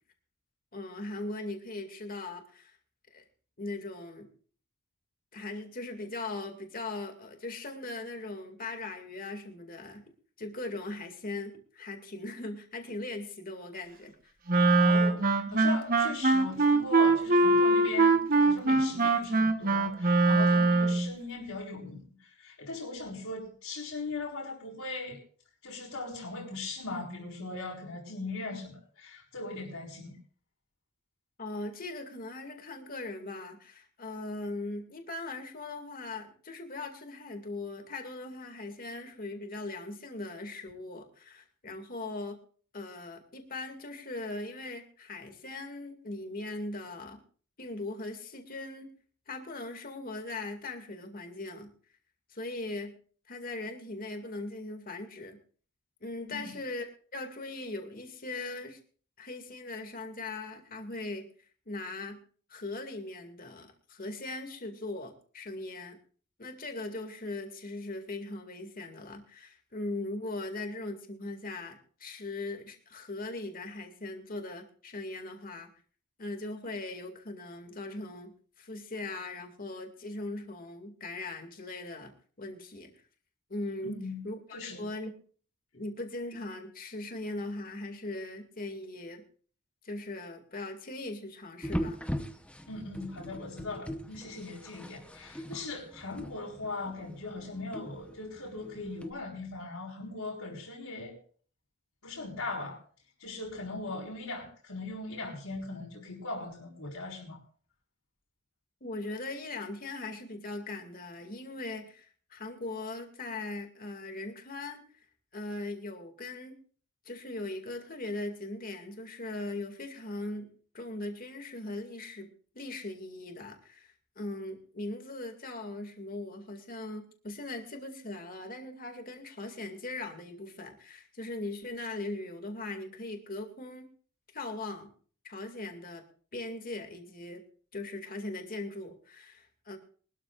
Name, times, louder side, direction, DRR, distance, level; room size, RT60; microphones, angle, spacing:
voice 1, 0.7-2.8 3.1-3.2 3.6-4.3 5.3-10.0 10.4-14.3 31.4-42.4 42.7-47.2 47.6-48.9 49.3-51.7 52.3-52.9 53.3-55.4 56.0-58.8 59.2-61.3 61.7-62.2 62.5-66.0 66.4-75.7 76.2-82.1 82.4-83.0 83.5-84.0 84.2-85.1 85.7-89.2 89.8-92.0 108.8-115.0 115.3-116.6 117.1-120.5 120.7-133.9 134.3-134.9 135.2-136.0 136.3-137.4 137.7-139.8, left 2 dB, 40° left, 5 dB, 2.3 m, -39 dB
Wind instrument woodwind instrument, 14.5-21.1, right 3 dB, 40° right, 1.1 m, -23 dB
voice 2, 14.8-25.2 25.6-30.2 56.3-56.5 83.8-84.2 84.5-84.9 92.7-101.2 102.0-102.8 103.2-107.4, left 3 dB, 75° left, -8 dB, 4.3 m, -39 dB
sound 1, 91.6-99.1, equal, 5° left, 0.9 m, -40 dB
23.5 x 12.5 x 2.5 m, 0.44 s
head